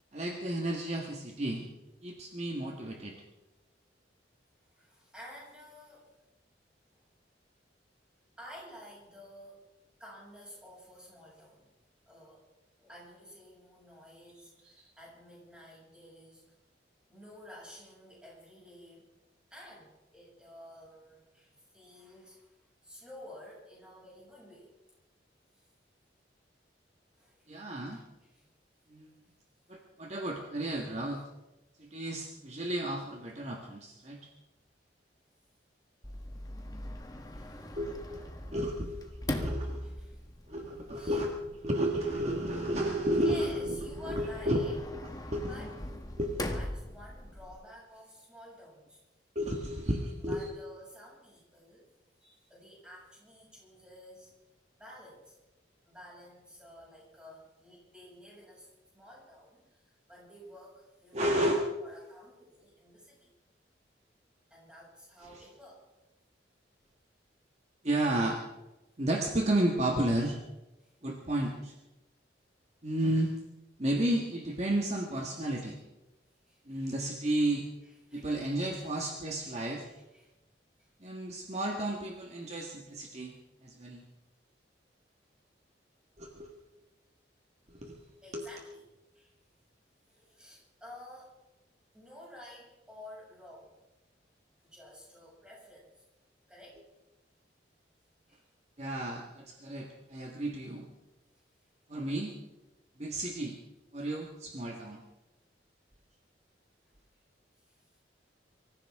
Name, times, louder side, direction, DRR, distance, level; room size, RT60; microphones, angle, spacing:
voice 1, 0.1-1.7 2.0-3.2 14.6-14.7 27.5-28.0 28.9-29.1 29.7-31.2 31.8-34.2 37.8-38.2 38.5-39.0 39.3-39.9 40.5-44.7 45.3-45.5 46.2-46.4 49.3-50.5 61.1-61.6 65.3-65.4 67.8-68.4 69.0-70.4 71.0-71.7 72.8-73.4 73.8-75.8 76.7-77.6 78.1-79.9 81.0-83.3 83.6-84.0 86.2-86.5 87.7-88.0 88.3-88.5 98.8-100.9 101.9-102.4 103.0-103.6 103.9-105.0, right 1 dB, 35° right, 1 dB, 1.6 m, -32 dB
voice 2, 4.7-6.1 6.9-7.1 8.4-9.6 10.0-11.7 12.1-12.4 12.8-16.4 17.1-19.1 19.5-24.7 25.5-25.7 27.2-28.5 37.3-37.6 39.8-40.2 40.9-41.2 43.2-44.8 45.4-45.8 46.4-49.0 50.2-51.9 52.2-54.3 54.8-55.4 55.8-58.7 58.9-61.4 61.8-63.3 64.5-65.9 70.8-70.9 76.5-77.0 77.8-79.1 79.4-80.3 80.8-81.2 88.2-88.8 89.1-89.3 90.1-91.4 91.9-93.7 94.6-95.9 96.5-96.8 98.3-98.5 101.3-101.4 104.0-104.1 106.8-107.0 107.7-108.0, equal, 5° right, -5 dB, 6.9 m, -52 dB
Sliding door, 36.0-47.6, left 1 dB, 20° left, 1.4 m, -41 dB
24.5 x 15.0 x 3.7 m, 1.0 s
head